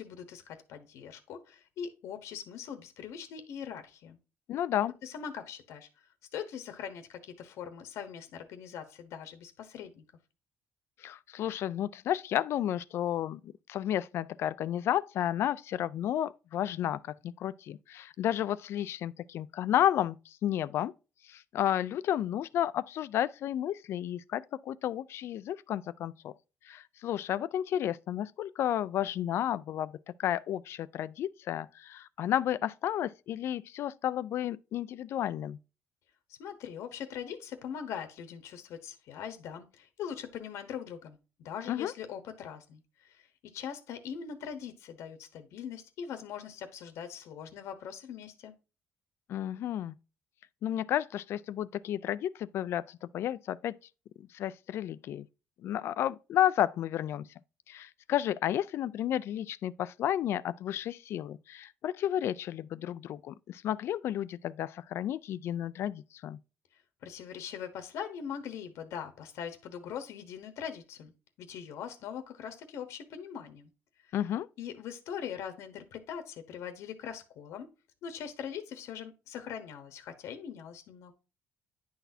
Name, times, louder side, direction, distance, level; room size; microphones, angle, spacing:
voice 1, 0.0-4.2 5.0-5.9 6.3-10.0 36.3-48.5 66.7-71.1 71.4-73.7 74.0-74.2 74.6-77.7 78.0-81.1, left 8 dB, 75° left, 1.0 m, -42 dB
voice 2, 4.5-4.9 11.0-20.9 21.2-26.3 26.6-35.6 41.7-41.9 49.3-49.9 50.6-53.7 54.3-55.3 55.6-57.3 57.7-66.4 74.1-74.5, left 11 dB, 60° left, 0.3 m, -32 dB
10.0 x 4.0 x 2.7 m
cardioid pair, 145°, 5 cm